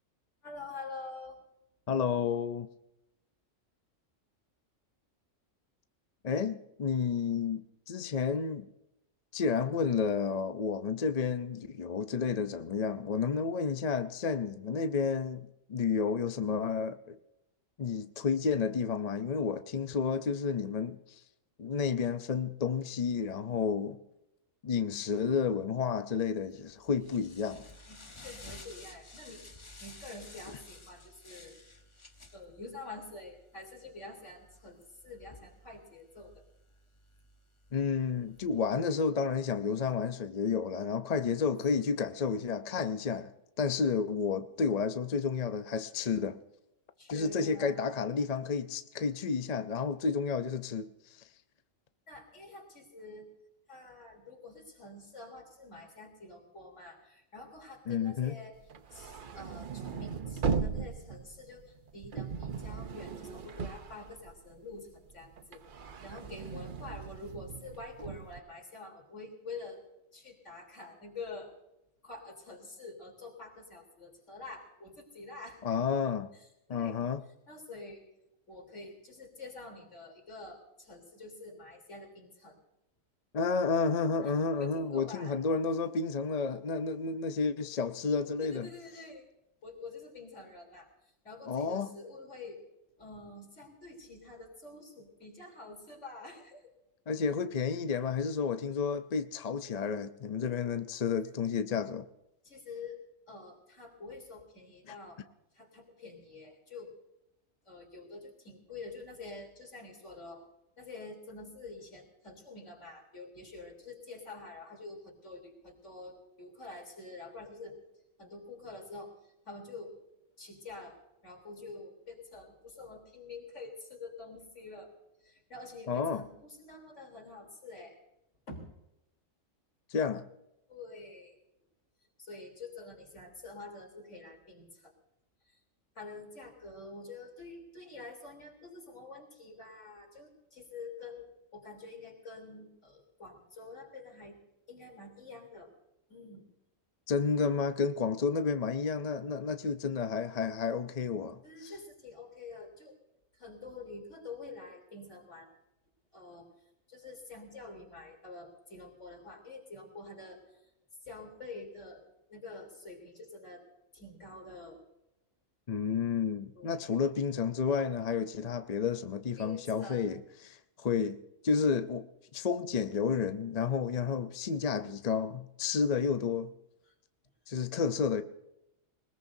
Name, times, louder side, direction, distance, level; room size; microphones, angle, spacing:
voice 1, 0.4-1.4 27.8-29.4 29.8-31.6 32.3-36.4 47.0-47.9 52.1-53.3 53.7-58.6 58.9-69.8 70.1-71.5 72.0-75.6 76.4-77.0 77.5-78.1 78.5-82.6 84.2-85.4 88.4-89.3 89.6-92.6 93.0-96.7 100.9-101.0 102.4-103.0 103.3-105.2 105.5-106.9 107.7-110.5 110.8-117.8 118.2-120.0 120.4-124.9 125.2-128.0 128.5-128.7 130.7-131.4 132.2-134.9 135.5-135.6 136.0-144.4 144.7-145.7 146.1-146.4 151.4-153.0 153.3-155.5 156.1-156.5 156.9-160.6 161.0-163.6 163.9-164.8 166.5-167.1 169.4-170.1 177.5-177.6, left 3 dB, 65° left, 3.9 m, -47 dB
voice 2, 1.9-2.7 6.2-8.7 9.3-17.2 17.8-21.2 21.6-24.0 24.6-27.7 37.7-43.3 43.6-46.4 47.1-50.9 57.9-58.3 75.6-76.3 76.7-77.2 83.3-88.7 91.5-91.9 97.1-102.1 125.9-126.2 129.9-130.2 147.1-151.7 165.7-171.2 171.4-172.1 172.3-176.5 177.5-178.2, left 5 dB, 45° left, 0.6 m, -31 dB
sound 1, 26.3-38.7, left 2 dB, 25° left, 1.0 m, -54 dB
sound 2, 58.6-64.7 65.1-68.4, right 5 dB, 45° right, 0.8 m, -38 dB
21.0 x 20.0 x 2.7 m
omnidirectional pair, 1.4 m